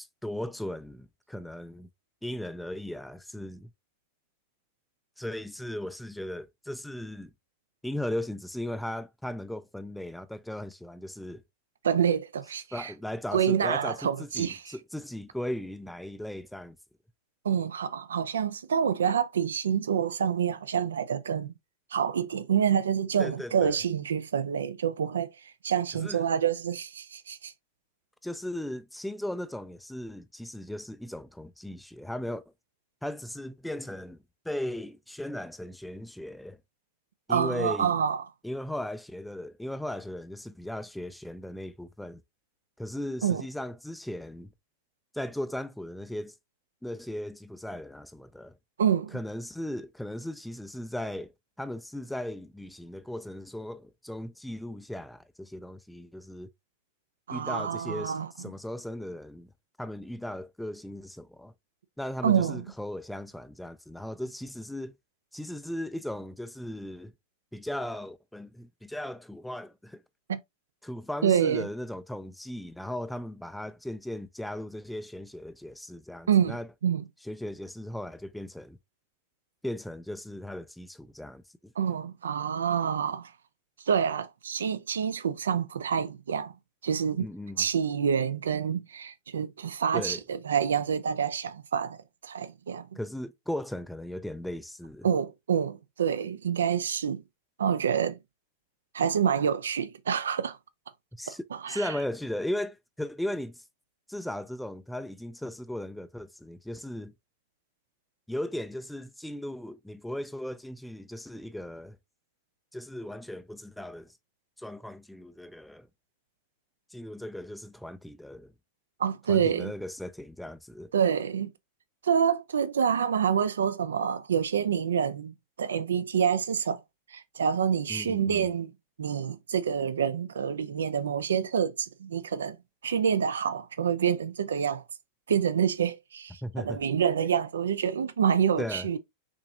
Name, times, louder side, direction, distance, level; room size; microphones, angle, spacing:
voice 1, 0.2-1.9 2.2-3.7 5.2-7.3 7.8-11.4 12.7-16.8 23.2-23.8 25.9-26.2 28.2-32.4 33.0-34.2 34.4-36.6 37.3-37.9 38.4-42.2 42.8-44.5 45.1-46.3 46.8-48.6 49.1-51.3 51.6-56.5 57.3-59.5 59.8-61.5 62.0-64.9 65.3-67.1 67.5-70.0 70.8-76.7 77.2-78.8 79.6-81.7 87.2-87.7 89.9-90.2 92.9-95.1 101.1-103.6 104.1-107.1 108.3-112.0 112.7-114.1 114.6-115.9 116.9-118.5 119.3-120.9 127.9-128.5 136.4-136.8 138.6-138.9, left 1 dB, 5° left, 0.4 m, -37 dB
voice 2, 11.8-12.9 13.3-14.8 17.4-21.5 21.9-25.3 25.6-27.5 37.3-38.2 43.2-43.4 48.8-49.2 57.3-58.3 62.2-62.6 70.3-70.4 71.2-71.7 76.3-77.0 81.8-83.3 83.8-86.5 86.8-87.2 87.6-92.0 92.2-92.9 95.0-97.2 97.6-98.2 98.9-100.6 101.3-101.4 101.6-101.8 119.0-119.7 120.9-121.5 122.0-126.8 127.1-128.7 129.0-132.6 132.8-134.8 135.3-139.0, right 8 dB, 65° right, 0.4 m, -27 dB
6.1 x 2.9 x 2.5 m
figure-of-eight pair, 90°, 0 cm